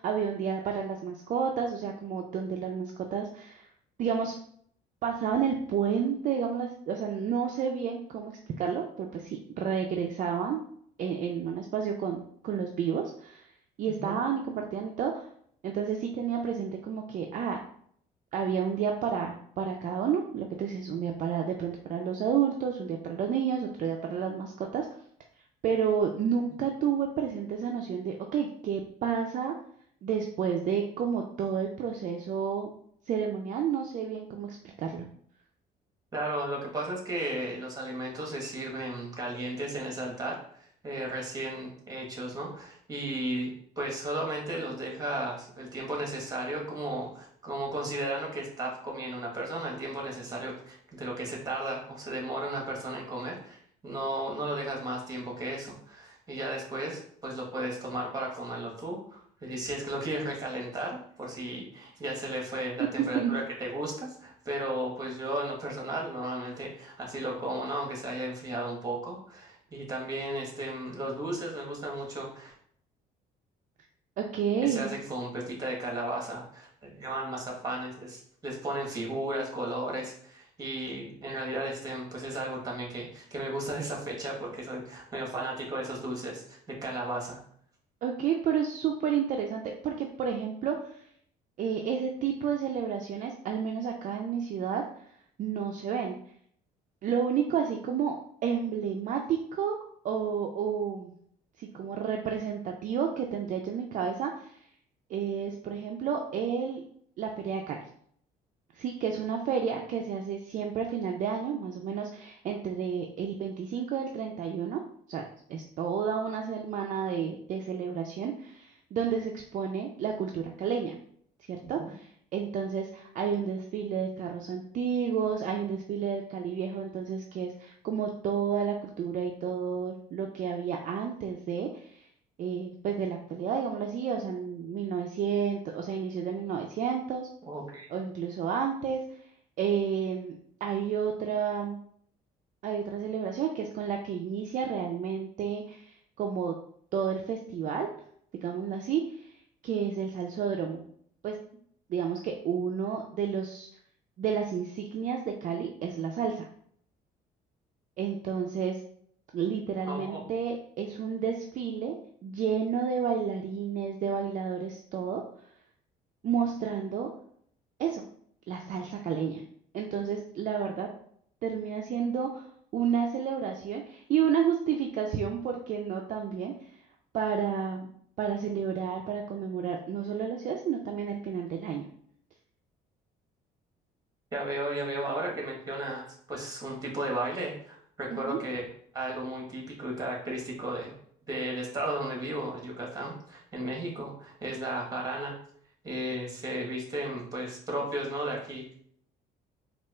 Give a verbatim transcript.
Había un día para las mascotas, o sea, como donde las mascotas, digamos, pasaban el puente, digamos, las- o sea, no sé bien cómo explicarlo, pero pues sí, regresaban en, en un espacio con, con los vivos y Ujú. estaban y compartían y todo. Entonces sí tenía presente como que, ah, había un día para, para cada uno, lo que tú dices, un día para, de pronto para los adultos, un día para los niños, otro día para las mascotas, pero nunca tuve presente esa noción de, ok, ¿qué pasa después de como todo el proceso ceremonial? No sé bien cómo explicarlo. Claro, lo que pasa es que los alimentos se sirven calientes en ese altar, eh, recién hechos, ¿no? Y pues solamente los dejas el tiempo necesario como, como considerando que está comiendo una persona, el tiempo necesario de lo que se tarda o se demora una persona en comer, no, no lo dejas más tiempo que eso. Y ya después, pues lo puedes tomar para comerlo tú. Y si es que lo quieres recalentar, por si ya se le fue la temperatura que te gusta, pero pues yo en lo personal normalmente así lo como, ¿no? Aunque se haya enfriado un poco. Y también este, mm, los dulces me gustan mucho, Ok, que se hacen con pepita de calabaza, se llaman mazapanes, les, les ponen figuras, colores. Y en realidad este, pues es algo también que, que me gusta de esa fecha porque soy medio fanático de esos dulces de calabaza. ok, pero es súper interesante porque, por ejemplo, eh, ese tipo de celebraciones, al menos acá en mi ciudad, no se ven. Lo único así como emblemático o, o sí, como representativo que tendría yo en mi cabeza es, por ejemplo, el, la Feria de Cali. Sí, que es una feria que se hace siempre a final de año, más o menos entre el veinticinco y el treinta y uno. O sea, es toda una semana de, de celebración donde se expone la cultura caleña, ¿cierto? Ujú. Entonces hay un desfile de carros antiguos, hay un desfile del Cali Viejo, entonces que es como toda la cultura y todo lo que había antes de, eh, pues de la actualidad, digámoslo así, o sea, en mil novecientos, o sea, inicios de mil novecientos Ok. o incluso antes. Em, hay otra, hay otra celebración que es con la que inicia realmente como todo el festival, digámoslo así, que es el salsódromo. Pues digamos que uno de los de las insignias de Cali es la salsa. Entonces, Oh, literalmente es un desfile lleno de bailarines, de bailadores, todo, mostrando eso, la salsa caleña. Entonces, la verdad, termina siendo una celebración y una justificación, ¿por qué no también? Para, para celebrar, para conmemorar no solo la ciudad, sino también el final del año. ya veo, ya veo. Ahora que mencionas, pues, un tipo de baile, recuerdo Ujú. que algo muy típico y característico de, del estado donde vivo, Yucatán, en México, es la jarana. Eh, se visten, pues, propios, ¿no? De aquí.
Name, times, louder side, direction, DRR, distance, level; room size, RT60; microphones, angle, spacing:
voice 1, 0.0-3.7 4.0-4.3 5.0-10.6 11.0-13.5 13.8-15.3 15.6-17.6 18.3-24.9 25.6-29.5 30.0-32.7 33.0-35.1 62.8-63.3 74.2-74.9 88.0-91.0 91.6-95.0 95.4-96.2 97.0-99.8 100.0-101.1 101.6-104.6 105.1-106.8 107.2-107.8 108.7-114.8 115.1-115.2 115.5-121.0 121.5-132.1 132.4-137.3 137.9-139.2 139.6-141.8 142.6-146.5 146.9-147.9 148.4-149.3 149.6-150.8 151.2-151.4 151.9-153.7 154.2-156.4 158.0-158.8 159.3-162.0 162.2-165.2 166.2-167.1 167.8-168.0 168.5-169.4 169.7-170.9 171.4-172.5 172.7-176.7 177.1-177.9 178.2-181.9 188.1-188.4, right 7 dB, 50° right, 2 dB, 0.4 m, -31 dB
voice 2, 13.9-14.2 36.1-43.5 43.8-72.5 74.6-87.4 121.6-121.7 137.5-137.9 159.9-160.2 184.3-188.7 188.9-190.9 191.2-195.3 195.8-198.9, right 1 dB, 20° right, -1 dB, 1.1 m, -35 dB
4.2 x 2.4 x 2.2 m, 0.63 s
cardioid pair, 110°, 17 cm